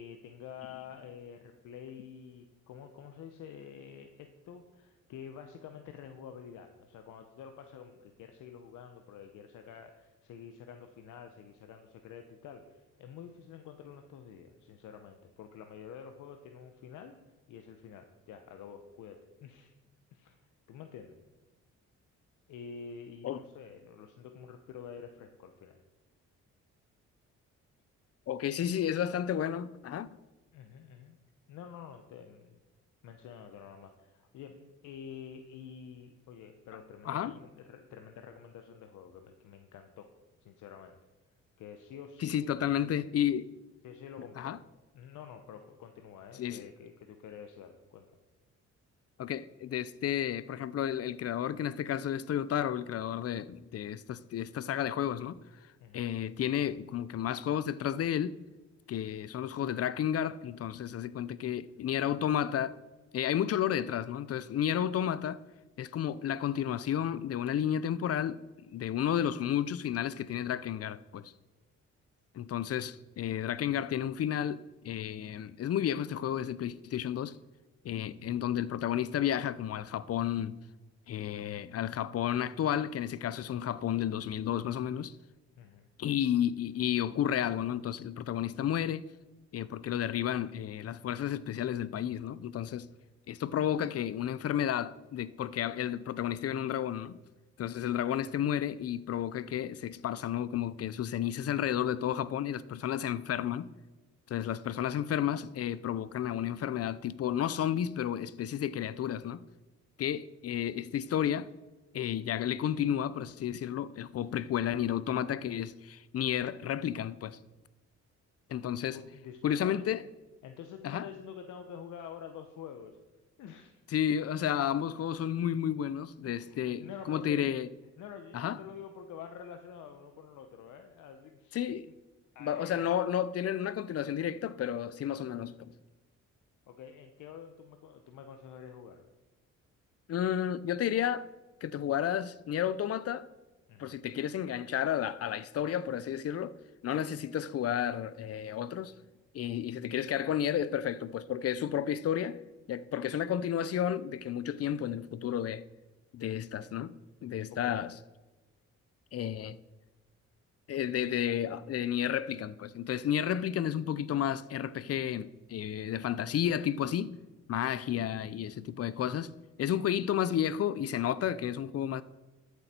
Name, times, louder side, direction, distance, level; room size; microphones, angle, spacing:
voice 1, 0.0-17.2 17.5-19.7 20.1-20.4 20.7-21.1 22.5-25.8 28.6-28.7 30.5-31.2 31.5-32.6 33.0-40.1 40.4-41.0 41.6-42.9 43.8-44.6 44.9-48.1 55.8-56.2 85.6-85.9 118.7-119.8 120.4-123.0 123.4-123.8 126.2-127.6 128.0-131.7 132.3-132.9 136.7-139.0 143.7-144.0 146.9-147.1 157.5-157.9 169.6-169.8, left 7 dB, 80° left, 0.9 m, -48 dB
voice 2, 28.3-30.1 37.0-37.3 42.2-43.5 44.4-44.6 46.4-46.6 49.2-55.4 55.9-58.4 58.9-62.8 63.1-65.4 65.8-68.4 68.7-71.3 72.3-77.4 77.8-80.6 81.1-85.2 86.0-89.1 89.5-92.9 93.3-97.2 97.6-103.7 104.3-109.4 110.0-111.5 111.9-117.4 118.5-119.0 119.4-120.0 120.8-121.0 123.9-127.7 128.3-128.6 131.5-131.9 132.4-135.7 140.1-141.3 141.6-143.3 143.8-146.5 146.8-148.9 149.3-152.4 152.7-155.6 156.1-156.9 157.2-157.9 159.1-159.6 160.7-167.1 167.5-169.3 169.6-172.0, left 10 dB, 50° left, 0.6 m, -32 dB
13.0 x 8.1 x 4.3 m
cardioid pair, 90°, 30 cm